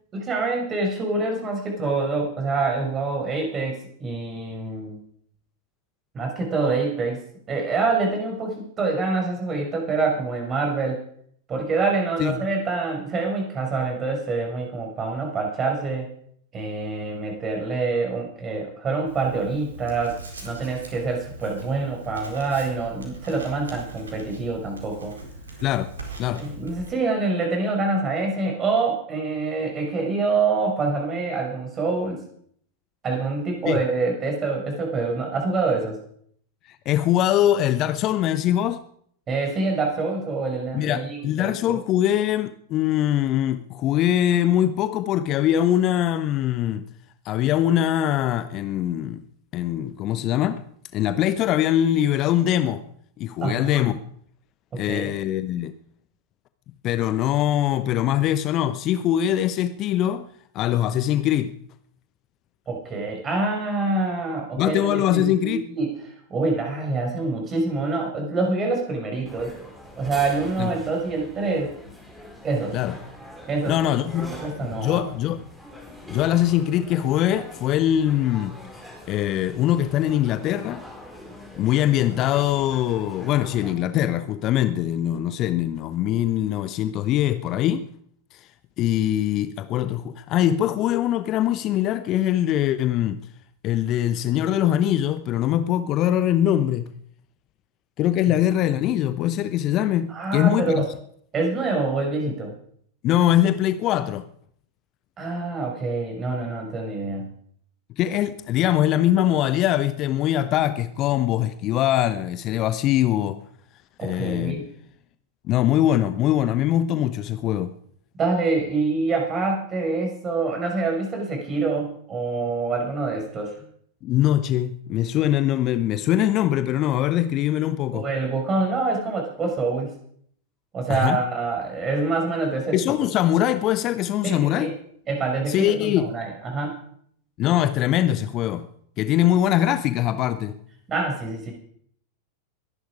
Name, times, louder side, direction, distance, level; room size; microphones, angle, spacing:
voice 1, 0.1-5.0 6.1-7.2 7.5-11.0 11.5-16.1 16.5-25.1 26.4-32.2 33.0-36.0 39.3-41.8 53.4-53.9 54.7-55.1 62.7-69.5 70.0-71.8 72.4-72.8 73.5-75.1 100.1-100.8 101.3-102.5 105.2-107.3 114.0-114.7 118.2-123.6 127.9-129.9 130.7-133.0 134.2-134.8 135.1-136.8 140.9-141.5, right 3 dB, 25° right, 6.1 m, -26 dB
Writing, 19.1-26.9, right 1 dB, 70° right, 4.2 m, -40 dB
voice 2, 36.7-38.8 40.7-46.8 47.2-49.2 49.5-50.6 50.9-52.8 53.2-54.0 54.8-55.7 56.8-60.3 60.5-61.5 64.6-65.6 70.6-70.7 72.7-72.9 73.7-74.3 74.7-75.4 76.1-78.6 79.1-80.8 81.6-87.9 88.3-88.5 88.8-93.2 93.6-96.9 98.0-100.9 103.0-104.3 108.0-113.4 114.0-114.7 115.5-117.7 124.0-128.1 130.9-131.2 132.7-134.7 135.5-136.1 137.4-138.7 139.0-140.6, left 12 dB, 35° left, 0.9 m, -22 dB
sound 1, 69.3-83.7, left 1 dB, 5° right, 5.2 m, -43 dB
22.5 x 11.5 x 5.0 m
figure-of-eight pair, 90°, 0 cm